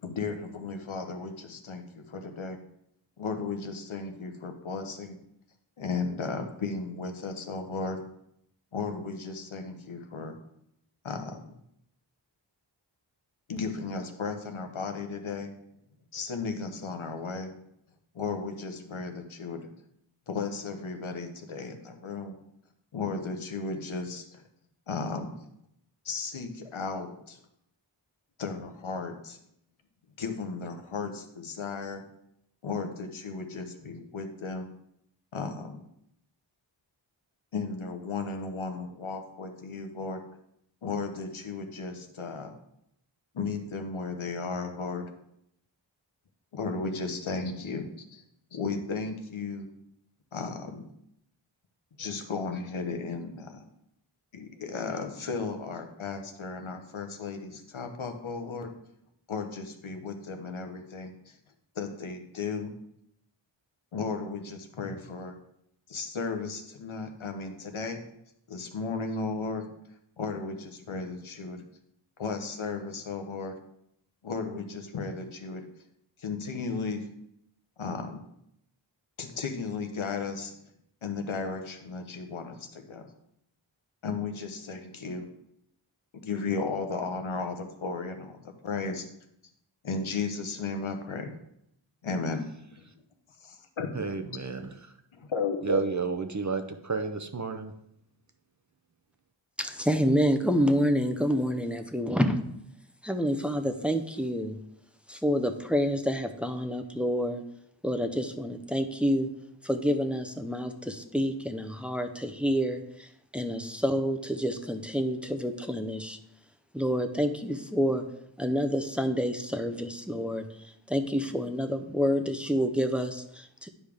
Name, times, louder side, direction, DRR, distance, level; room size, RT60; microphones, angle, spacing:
voice 1, 0.0-2.6 3.2-5.2 5.8-8.0 8.7-10.4 11.0-11.6 13.5-15.5 16.1-17.5 18.1-19.7 20.3-22.3 22.9-24.4 24.9-25.4 26.0-27.4 28.4-29.4 30.2-32.0 32.6-34.7 35.3-35.8 37.5-40.2 40.8-42.5 43.3-45.1 46.5-48.2 48.5-49.7 50.3-50.9 52.0-53.6 54.3-58.7 59.3-61.4 61.7-62.7 63.9-65.3 65.9-68.0 68.5-69.7 70.2-71.6 72.2-73.6 74.2-75.6 76.2-77.1 77.8-78.3 79.2-80.5 81.0-83.1 84.0-85.3 86.1-89.1 89.8-91.3 92.0-92.5 92.8-92.9 93.4-93.9 95.1-95.8, left 4 dB, 80° left, 6 dB, 1.0 m, -35 dB
voice 2, 93.9-94.9 95.6-97.7, right 4 dB, 35° right, 7 dB, 0.7 m, -31 dB
voice 3, 99.6-102.5 103.0-104.6 105.1-107.4 107.8-109.3 109.6-116.2 116.7-118.0 118.4-123.7, equal, ahead, 7 dB, 0.7 m, -28 dB
9.6 x 5.0 x 3.5 m, 0.76 s
wide cardioid pair, 40°, 48 cm